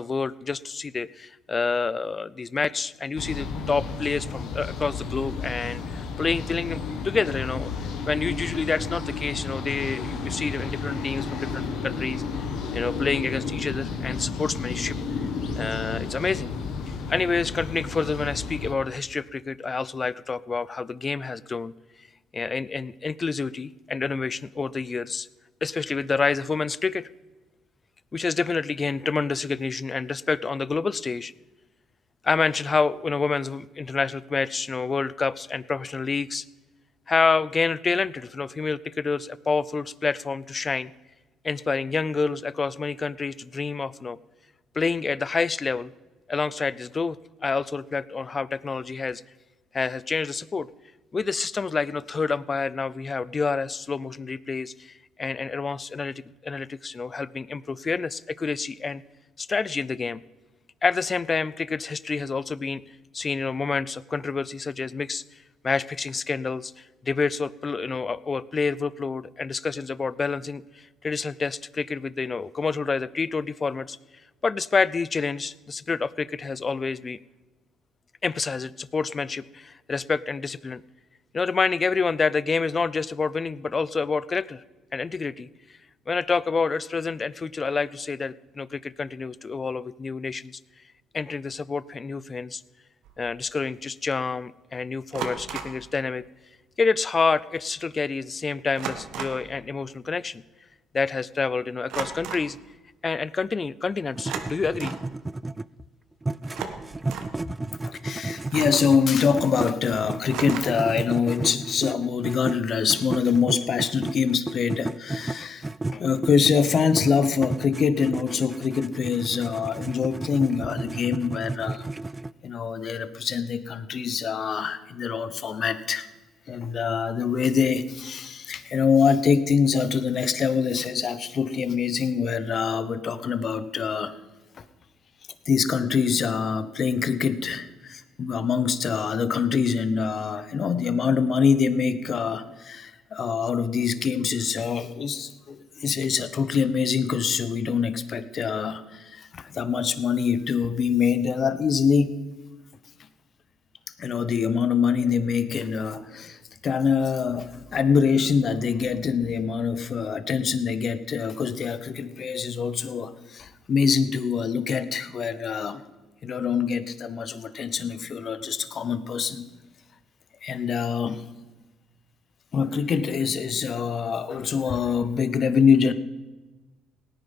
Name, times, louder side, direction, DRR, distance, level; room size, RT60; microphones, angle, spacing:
voice 1, 0.0-12.2 12.7-15.0 15.6-16.5 17.1-21.7 22.3-25.3 25.6-27.1 28.1-31.3 32.2-36.5 37.1-40.9 41.4-44.2 44.7-45.9 46.3-47.2 47.4-49.2 49.7-50.7 51.1-59.0 59.4-60.2 60.8-62.8 63.1-65.2 65.6-74.0 74.4-77.2 78.2-80.8 81.3-84.6 84.9-85.5 86.1-90.6 91.1-92.6 93.2-96.3 96.8-100.4 100.9-102.6 103.0-105.0, left 4 dB, 35° left, 20 dB, 0.5 m, -28 dB
A Thunderstorm Arrives in Suburban NJ, 3.2-18.7, left 5 dB, 75° left, 1.6 m, -32 dB
sound 1, 93.0-93.2 95.1-95.8 97.2-97.3 97.5-97.8 98.8-99.5 101.9-102.5 104.2-105.1 106.4-107.4 108.5-109.0 110.3-110.9, right 7 dB, 75° right, 1.4 m, -35 dB
sound 2, 104.2-105.8 106.2-112.6 112.9-122.3, right 2 dB, 20° right, 0.4 m, -33 dB
voice 2, 107.8-121.9 122.4-126.1 126.5-134.1 134.6-134.7 135.5-152.2 154.0-165.8 166.2-169.5 170.4-171.3 172.5-175.9, left 6 dB, 50° left, 13 dB, 1.0 m, -25 dB
18.0 x 9.8 x 5.4 m, 1.2 s
supercardioid pair, 75°, 0 cm